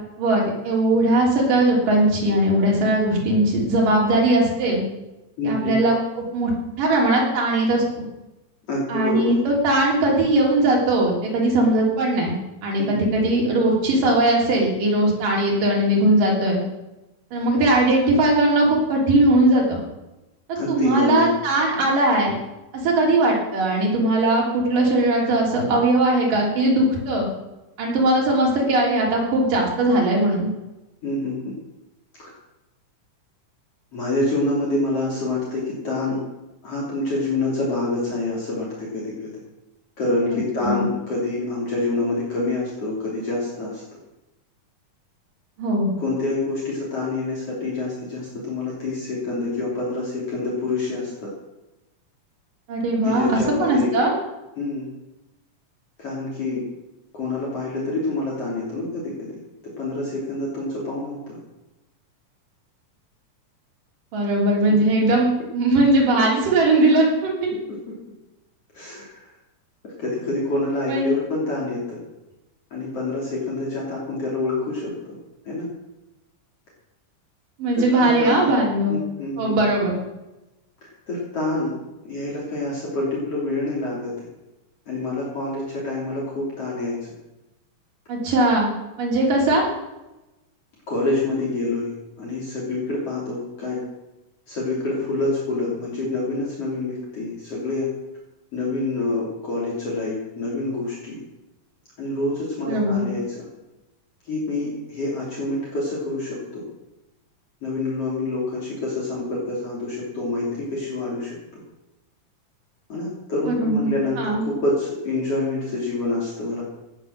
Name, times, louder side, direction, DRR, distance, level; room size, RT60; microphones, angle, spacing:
voice 1, 0.2-4.8 5.4-5.9 6.3-6.5 6.8-8.1 8.9-12.4 12.6-16.6 17.3-19.8 20.7-22.4 22.8-27.3 27.8-30.5 40.6-40.8 45.6-45.9 52.7-54.1 64.1-67.5 70.9-71.1 77.6-79.0 79.4-80.0 88.1-88.7 89.0-89.6 102.7-103.0 113.4-113.9 114.2-114.4, right 1 dB, 75° right, -3 dB, 5.0 m, -19 dB
voice 2, 5.4-5.8 8.7-9.4 12.8-13.0 20.6-21.3 31.0-31.5 32.2-32.3 33.9-36.2 36.6-39.4 40.0-43.8 46.0-51.3 53.1-53.9 54.6-54.9 56.0-56.6 57.1-59.4 59.8-61.4 64.7-64.8 68.7-69.3 69.8-72.0 72.7-75.2 75.5-75.7 77.7-78.5 78.9-79.6 80.8-81.8 82.0-84.3 84.9-87.0 90.9-93.8 94.5-97.9 98.5-101.2 102.0-103.4 104.3-106.6 107.6-111.4 112.9-116.6, left 2 dB, 45° left, -5 dB, 4.1 m, -27 dB
14.5 x 9.6 x 6.7 m, 0.98 s
omnidirectional pair, 3.9 m